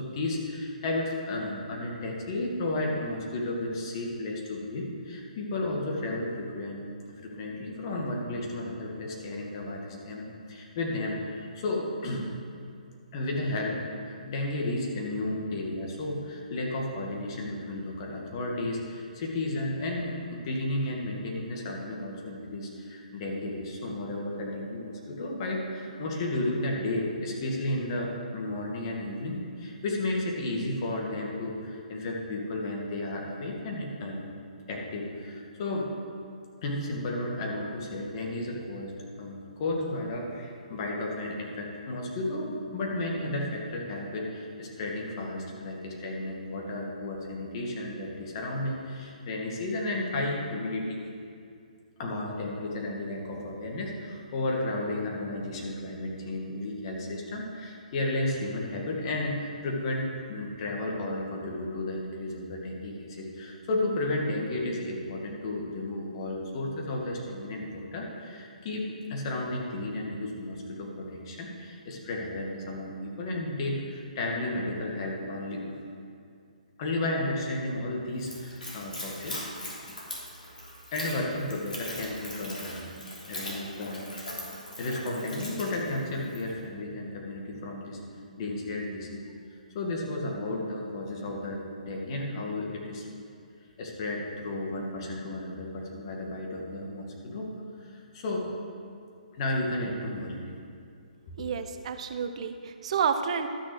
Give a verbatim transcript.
These habits uh, unintentionally provide a mosquito with safe place to live. People also travel frequent, frequently from one place to another place carrying the virus them with them. So with the habit, dengue reaches a new area. So lack of coordination between local authorities, citizens, and cleaning and maintaining the surrounding also increase dengue risk. So moreover, the dengue mosquito bite mostly during the day, especially in the morning and evening, which makes it easy for them to infect people when they are awake and uh, active. So in simple word, I want to say dengue is a caused um, caused by the bite of an infected mosquito, but many other factors help in spreading fast, like stagnant water, poor sanitation, dirty surrounding, rainy season, and high humidity, warm temperature and lack of awareness, overcrowding, urbanization, climate change, weak health system, careless human habit, and frequent mm, travel all contribute to the increase of the dengue cases. So, to prevent dengue, it is important to remove all sources of the stagnant water, keep a surrounding clean, and use mosquito protection, spread awareness among people, and take timely medical help only. Only by understanding all these uh, causes and working together can we reduce the risk of dengue, protect themselves, their families, and community from this dangerous disease. So this was about the causes of the dengue and how it is spread through one person to another person by the bite of the mosquito. So now you can add to more. Yes, absolutely. So after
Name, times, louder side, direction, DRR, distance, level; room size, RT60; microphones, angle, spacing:
voice 1, 0.0-6.8 7.2-12.3 13.1-34.2 34.7-35.9 36.6-51.0 52.0-75.8 76.8-79.7 80.9-82.9 83.3-84.1 84.5-88.0 88.4-89.2 89.7-93.1 93.8-97.5 97.8-98.5 99.3-100.5 101.4-101.5, left 2 dB, 40° left, -1 dB, 2.1 m, -33 dB
Splash splatter / Trickle dribble, 78.2-86.5, left 1 dB, 80° left, 3.1 m, -40 dB
voice 2, 101.4-103.5, right 7 dB, 50° right, 8 dB, 0.8 m, -30 dB
12.5 x 6.4 x 6.2 m, 2.4 s
figure-of-eight pair, 135°, 4 cm